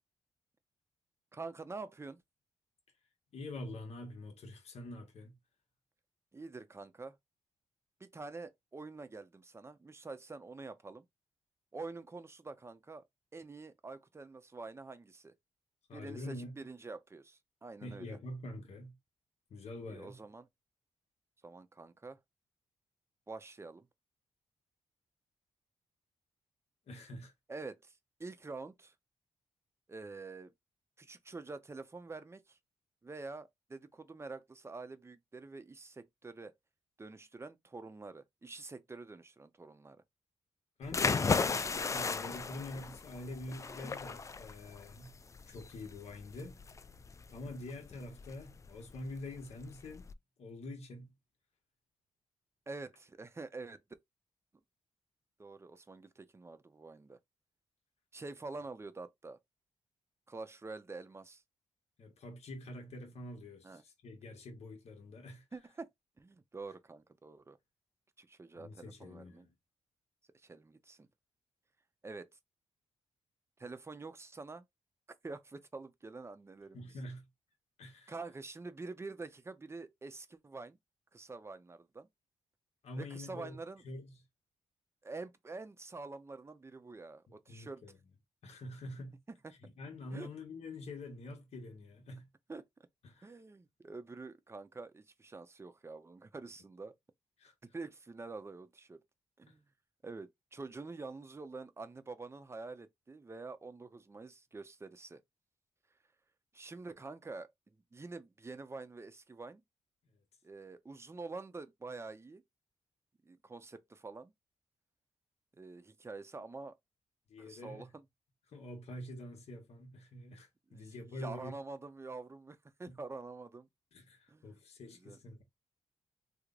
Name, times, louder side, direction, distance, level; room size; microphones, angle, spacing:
voice 1, 1.3-2.2 6.3-7.2 8.0-11.0 11.7-13.0 13.3-15.3 15.9-18.2 19.9-20.5 21.4-22.2 23.3-23.9 27.5-27.9 28.2-28.9 29.9-30.5 31.0-32.6 33.0-36.5 37.0-40.0 52.7-53.8 55.4-57.2 58.1-59.4 60.3-61.4 63.6-63.8 65.5-65.9 66.2-67.6 68.2-69.5 70.4-71.1 72.0-72.3 73.6-74.7 75.2-76.9 78.1-80.8 81.1-82.1 83.0-83.8 85.0-87.8 90.1-90.3 92.5-92.6 93.2-96.9 97.6-99.0 99.4-99.6 100.0-105.2 106.5-109.6 110.4-112.4 113.2-114.3 115.6-116.7 117.4-117.9 120.7-123.7 124.3-124.5 125.0-125.2, right 3 dB, 20° right, 0.6 m, -47 dB
voice 2, 3.3-5.4 15.9-16.7 17.8-18.9 19.5-20.2 26.9-27.3 40.8-45.2 45.5-46.6 47.3-50.1 50.4-51.1 62.0-65.5 68.6-69.5 76.7-77.3 77.8-78.1 82.8-83.6 83.8-84.1 87.3-88.0 88.4-89.2 89.5-92.3 93.0-93.3 97.4-97.5 99.5-99.6 117.3-117.9 118.5-121.5 122.9-123.0 123.9-125.4, left 2 dB, 65° left, 1.0 m, -46 dB
sound 1, 40.8-50.1, left 4 dB, 25° left, 0.3 m, -36 dB
3.1 x 2.1 x 3.7 m
cardioid pair, 80°, 12 cm